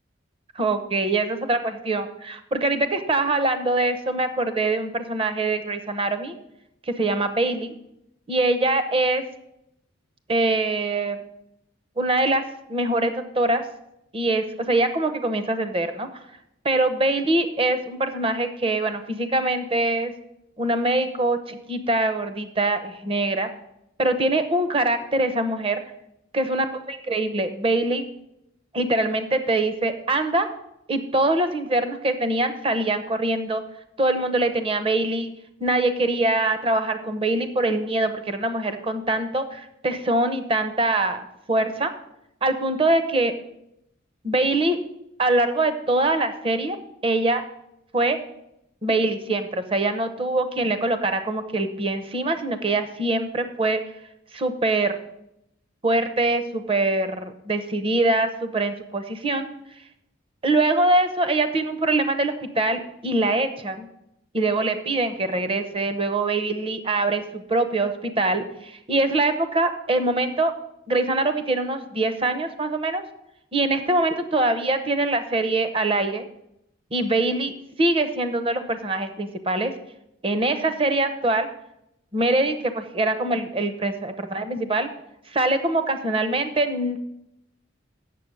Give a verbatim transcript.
Ok, y esa es otra cuestión. Porque ahorita que estabas hablando de eso, me acordé de un personaje de Grey's Anatomy que se llama Bailey. Y ella es eh, una de las mejores doctoras. Y es, o sea, ella como que comienza a ascender, ¿no? Pero Bailey es un personaje que, bueno, físicamente es una médico chiquita, gordita, es negra. Pero tiene un carácter esa mujer que es una cosa increíble. Bailey literalmente te dice, anda, y todos los internos que tenían salían corriendo, todo el mundo le tenía a Bailey, nadie quería trabajar con Bailey por el miedo, porque era una mujer con tanto tesón y tanta fuerza, al punto de que Bailey, a lo largo de toda la serie, ella fue Bailey siempre, o sea, ella no tuvo quien le colocara como que el pie encima, sino que ella siempre fue súper fuerte, súper decidida, súper en su posición. Luego de eso, ella tiene un problema en el hospital y la echan. Y luego le piden que regrese. Luego Baby Lee abre su propio hospital. Y es la época, el momento, Grey's Anatomy tiene unos diez años más o menos. Y en este momento todavía tienen la serie al aire. Y Bailey sigue siendo uno de los personajes principales. En esa serie actual, Meredith, que pues era como el, el pres- el personaje principal, sale como ocasionalmente,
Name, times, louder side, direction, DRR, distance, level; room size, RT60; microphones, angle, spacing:
voice 1, 0.6-6.4 6.9-7.7 8.3-9.2 10.3-11.2 12.0-12.4 12.7-13.6 14.1-16.1 16.6-20.1 20.6-23.5 24.0-25.8 26.3-28.1 28.7-30.5 30.9-33.6 34.0-35.3 35.6-41.9 42.4-43.3 44.2-44.8 45.2-46.8 47.0-47.4 47.9-48.2 48.8-53.8 54.3-55.0 55.8-59.5 60.4-63.9 64.3-70.5 70.9-73.0 73.5-76.2 76.9-77.5 77.8-79.7 80.2-81.5 82.1-84.9 85.3-87.0, right 2 dB, 30° right, 9 dB, 0.8 m, -23 dB
8.5 x 7.1 x 6.3 m, 0.80 s
head